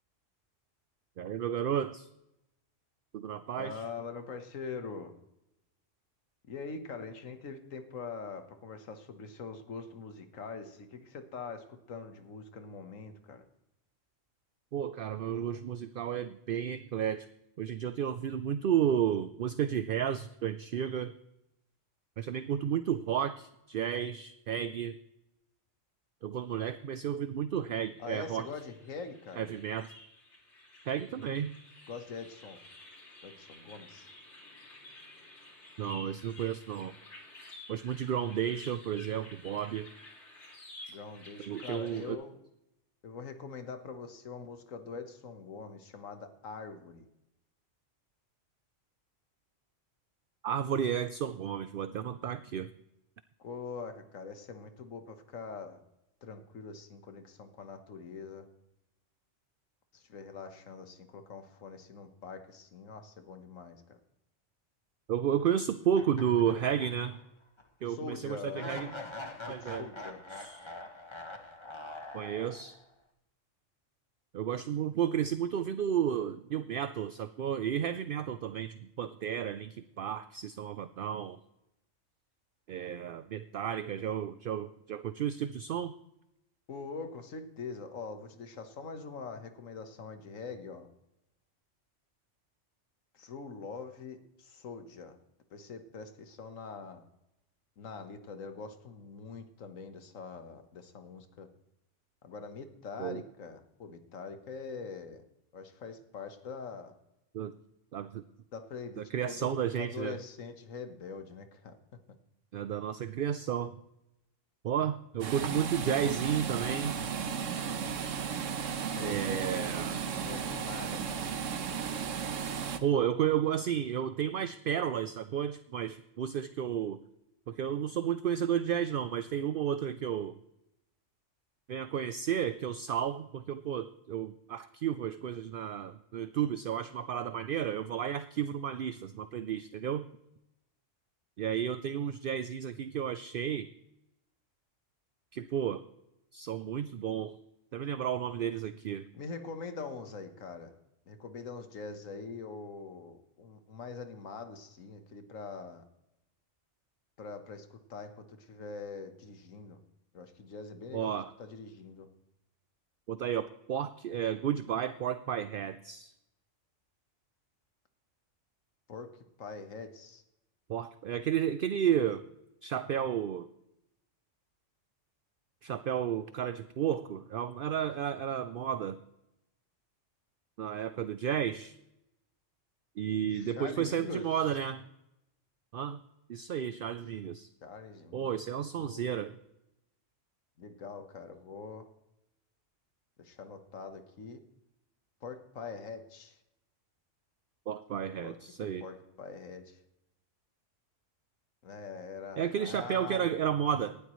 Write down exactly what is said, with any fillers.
E aí, meu garoto? Tudo na paz? Fala, meu parceiro. E aí, cara, a gente nem teve tempo pra, pra conversar sobre seus gostos musicais. E o que que você tá escutando de música no momento, cara? Pô, cara, meu gosto musical é bem eclético. Hoje em dia eu tenho ouvido muito música de rezo, antiga, mas também curto muito rock, jazz, reggae. Eu, quando moleque, comecei ouvindo muito reggae, Ah, é, é? Você rock, gosta de reggae, cara? heavy metal. Reggae também. Gosto de Edson, Edson Gomes. Não, esse não conheço, não. Gosto muito de Groundation, por exemplo, Bob. Groundation. Eu, Cara, eu, eu, eu, eu vou recomendar pra você uma música do Edson Gomes chamada Árvore. Árvore Edson Gomes, vou até anotar aqui. Coloca, cara, essa é muito boa pra ficar tranquilo assim, em conexão com a natureza. Se estiver relaxando assim, colocar um fone assim num parque assim, nossa, é bom demais, cara. Eu, eu conheço pouco do reggae, né? Eu comecei a gostar de Soldier, reggae mais velho. Soldier. Conheço. Eu gosto muito, pô, eu cresci muito ouvindo new metal, sacou? E heavy metal também, tipo Pantera, Linkin Park, System of a Down, Metallica. Já, já, já curtiu esse tipo de som? Pô, com certeza. Ó, vou te deixar só mais uma recomendação aí de reggae, ó. True Love Soldier. Depois você presta atenção na, na letra dela. Eu gosto muito também dessa, dessa música. Agora, Pô, Metallica. Pô, Metallica é. Eu acho que faz parte da, da, da- da da playlist dos, criação da dos gente, né? adolescentes rebelde, né, cara? É da nossa criação. Ó, eu curto muito jazzinho também. É, Bom demais. pô, eu, eu, assim, eu tenho mais pérolas, sacou? Tipo, umas músicas que eu. Porque eu não sou muito conhecedor de jazz, não, mas tem uma ou outra que eu venho a conhecer, que eu salvo, porque eu, pô, eu arquivo as coisas na, no YouTube. Se eu acho uma parada maneira, eu vou lá e arquivo numa lista, numa playlist, entendeu? E aí eu tenho uns jazzinhos aqui que eu achei que, pô, são muito bons. Até me lembrar o nome deles aqui. Me recomenda uns aí, cara. Me recomenda uns jazz aí, ou um, um mais animado, assim, aquele pra. pra, pra escutar enquanto eu estiver dirigindo. Eu acho que jazz é bem Ó, legal pra escutar dirigindo. botar aí, ó. Pork, é, Goodbye Pork Pie Heads. Porcupine Heads. Pork, é aquele, aquele chapéu, chapéu cara de porco. é uma- Era, era, era moda na época do jazz e depois foi Charlie saindo de moda, Mingus. né? Hã? Isso aí, Charles Mingus. Charles Pô, isso aí é uma Mingus. sonzeira. Legal, cara. Vou deixar anotado aqui. Porcupine Head. Pork Pie Heads, Porc, isso aí. Porcupine Head. Né, É era. aquele chapéu que era, Ah, era moda.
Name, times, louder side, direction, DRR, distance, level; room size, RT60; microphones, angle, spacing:
voice 1, 1.2-2.1 3.1-3.8 14.7-17.3 17.6-21.1 22.2-25.0 26.2-28.5 29.4-29.9 30.8-31.5 35.8-36.9 37.7-39.9 40.8-41.0 41.5-42.2 50.4-52.7 65.1-67.2 67.8-68.9 69.5-69.9 70.3-70.6 72.1-72.8 74.3-81.4 82.7-85.9 103.0-103.2 107.3-107.5 107.9-108.2 109.0-110.2 112.5-113.7 114.6-117.0 119.0-120.0 122.8-127.0 127.5-130.4 131.7-140.1 141.4-143.7 145.3-145.8 146.3-147.4 147.7-149.0 160.9-161.3 163.1-166.1 170.7-172.2 172.6-173.5 175.6-179.0 180.6-181.8 183.0-184.8 185.7-186.0 186.3-187.5 188.1-189.4 197.7-198.8 202.4-204.0, right 9 dB, 60° right, 13 dB, 0.6 m, -32 dB
voice 2, 3.6-5.1 6.5-13.4 28.0-29.5 31.9-32.6 33.2-34.1 40.9-42.4 43.0-47.1 53.4-55.8 56.2-58.5 59.9-64.0 67.9-68.9 69.5-70.2 86.7-90.9 93.1-95.2 95.5-97.0 97.8-101.5 102.2-105.2 105.5-106.9 108.5-111.8 118.9-121.3 149.1-150.7 151.1-155.8 157.2-159.8 160.1-161.1 161.4-162.1 168.9-169.1 169.4-170.2 183.3-184.2 187.6-188.3 188.8-189.2 190.6-191.9 193.2-194.4 195.2-196.4 198.2-199.8 201.6-203.3, left 5 dB, 85° left, 8 dB, 1.6 m, -43 dB
sound 1, 27.8-42.1, left 1 dB, 60° left, 3.0 m, -52 dB
sound 2, 65.9-67.2 67.6-67.7 68.5-72.8, left 2 dB, 20° left, 1.4 m, -44 dB
sound 3, 115.2-122.8, right 6 dB, 75° right, 1.3 m, -35 dB
18.5 x 12.0 x 3.1 m, 0.86 s
omnidirectional pair, 1.3 m